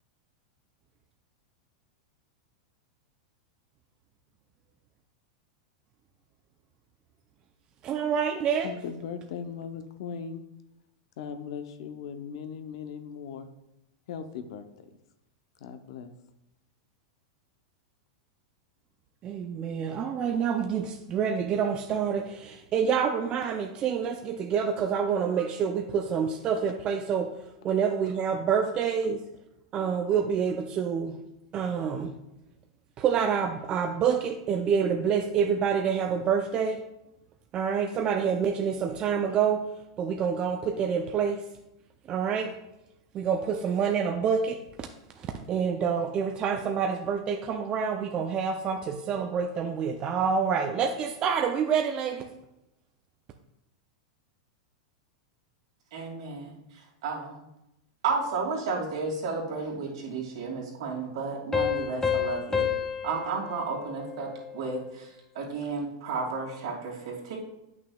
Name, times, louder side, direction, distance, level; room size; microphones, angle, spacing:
voice 1, 7.8-8.7 19.2-29.2 29.7-31.2 31.5-32.2 33.0-36.9 37.5-39.7 40.0-41.5 42.1-42.6 43.1-44.9 45.2-52.3, right 7 dB, 35° right, 0.4 m, -27 dB
voice 2, 8.6-10.4 11.2-13.5 14.1-14.6 15.6-16.1, left 7 dB, 70° left, 0.6 m, -38 dB
voice 3, 55.9-57.4 58.0-62.7 63.0-67.4, right 4 dB, 75° right, 2.3 m, -33 dB
sound 1, 61.5-64.8, left 7 dB, 10° left, 0.7 m, -30 dB
8.9 x 5.9 x 2.3 m
hypercardioid pair, 120°, 3 cm